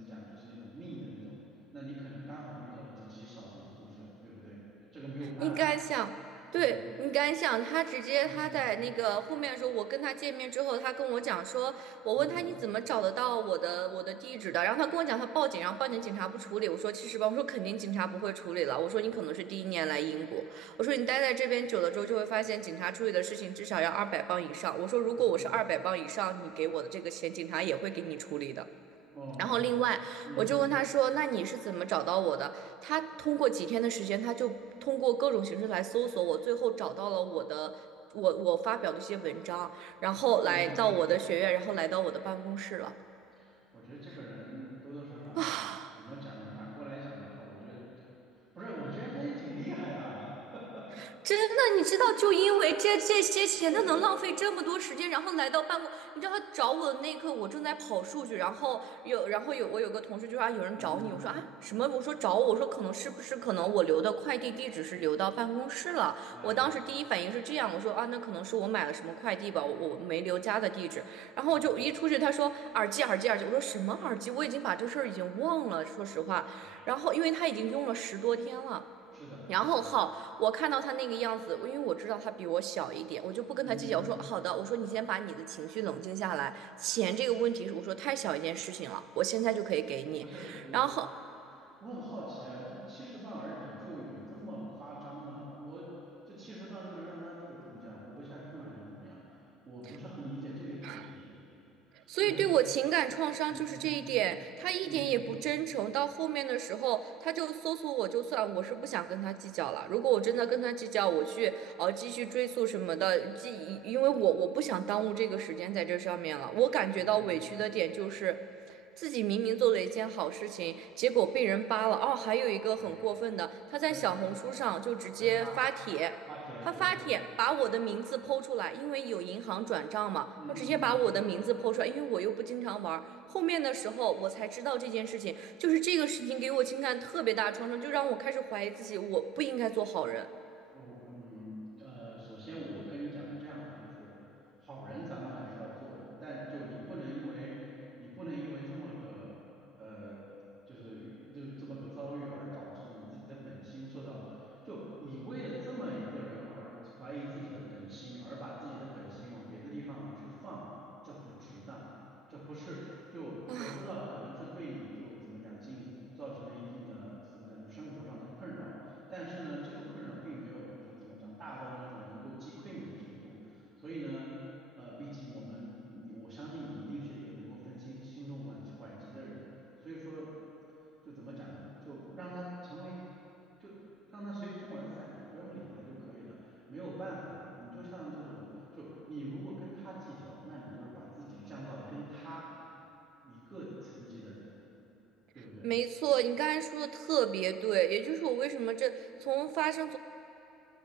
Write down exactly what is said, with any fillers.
讲就是那种密的那种，那你可能刚好遇到了极其少的一部分，对不对？这个没有应办法。该像对，你敢想他直接他在那个后面的时候，我跟他见面之后，他跟我讲说，我问他你怎么找得到我的我的地址的，然后他跟我讲他报警，然后报警警察不处理，我说其实吧，我说肯定警察不会处理了，我说你可能是第一年来英国，我说你待在这边久了之后就会发现警察处理的事情至少要二百磅以上，我说如果我是二百磅以上，你给我的这个钱，警察也会给你处理的。然后另外，我就问他说：“那你是怎么找到我的？”他通过几天的时间，他就通过各种形式来搜索我，最后找到了我的我我发表的一些文章，然后来到我的学院，然后来到我的办公室了。我觉得这个人多多少少怎么讲呢？反过来讲的话，我觉得不是，我觉得他也挺厉害的。真的，你知道，就因为这这些钱，他能浪费这么多时间，然后来到办公，你知道他找我的那一刻，我正在跑数据，然后有，然后有我有个同事就说啊，有人找你，我说啊什么？我说找我，我说可能是不是可能我留的快递地址是留到办公室了？我当时第一反应是这样，我说啊，那可能是我买了什么快递吧，我我没留家的地址，然后我就一出去，他说耳机耳机耳机，我说什么耳机？我已经把这事儿已经忘了，说实话，然后因为他已经用了十多天了。然后好，我看到他那个样子，因为我知道他比我小一点，我就不跟他计较。我说好的，我说你先把你的情绪冷静下来。钱这个问题，我说太小一件事情了，我现在就可以给你。然后我很好奇啊，这七十磅而已，就有这么夸张吗？我这七十磅就是让他这个怎么讲，活不下去吗？还是怎么样？我不是很理解这个点，其实。所以对我情感创伤就是这一点，他一点也不真诚。到后面的时候，他就搜索我，就算我是不想跟他计较了。如果我真的跟他计较，我去呃继续追溯什么的，因为我我不想耽误这个时间在这上面了。我感觉到委屈的点就是。自己明明做了一件好事情，结果被人扒了。哦，还有一个很过分的，他在小红书上就直接发帖，他发帖把我的名字剖出来，因为有银行转账嘛，他直接把我的名字剖出来，因为我又不经常玩。后面的时候我才知道这件事情，就是这个事情给我情感特别大的创伤，就让我开始怀疑自己，我不应该做好人。嗯，呃，首先我跟你讲是这样的，就是好人咱们还是要做的，但就你不能因为你不能因为这么个呃，就是就这么个遭遇而导致你自己的本心受到了，就你为了这么一个人而怀疑自己的本心，而把自己的本心往别的地方去放，这不值当，这不是就我知道可能是对你就怎么讲进造成了一定的怎么讲生活上的困扰，但是呢，这个困扰并没有就是怎么讲大到那种能够击溃你的程度，所以呢，呃，毕竟我们我相信你一定是一个能够分清轻重缓急缓急的人，所以说就怎么讲呢，就让他成为就让他随风而散，就不用理他就可以了，没有办法，你就像这种就你如果跟他计较，那你就是把自己降到跟他一个层级的人，对不对？没错，你刚才说的特别对，也就是我为什么这从发生从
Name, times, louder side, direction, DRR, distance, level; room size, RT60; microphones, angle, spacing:
voice 1, 0.0-1.4 1.7-4.6 4.9-5.7 6.5-6.8 8.2-8.7 12.1-12.3 25.4-25.5 29.1-29.6 30.2-30.5 40.4-40.9 43.4-43.5 43.7-45.5 46.0-47.8 48.5-50.9 52.2-52.7 53.7-53.9 60.8-61.1 66.3-66.7 71.6-71.7 76.6-76.8 79.1-79.9 83.6-84.0 90.2-90.8 91.8-95.9 96.2-101.4 101.9-102.4 103.5-104.2 104.8-105.3 117.2-117.4 123.9-124.0 125.2-125.6 126.3-127.2 130.4-130.9 140.7-144.2 144.6-147.7 148.0-149.4 149.8-150.2 150.7-160.7 161.0-161.9 162.3-174.3 174.8-179.5 179.8-180.3 181.0-183.0 183.6-183.8 184.1-192.5 193.2-194.5 195.3-195.7, right 1 dB, 25° right, -12 dB, 2.7 m, -44 dB
voice 2, 5.4-6.1 6.5-28.7 29.4-37.7 38.1-42.9 45.4-46.0 51.3-78.9 79.5-90.2 90.7-91.1 100.8-101.1 102.1-118.4 119.0-126.2 126.8-140.3 163.5-163.8 195.6-200.0, right 12 dB, 60° right, 14 dB, 0.3 m, -31 dB
12.5 x 5.3 x 8.1 m, 2.9 s
cardioid pair, 145°, 0 cm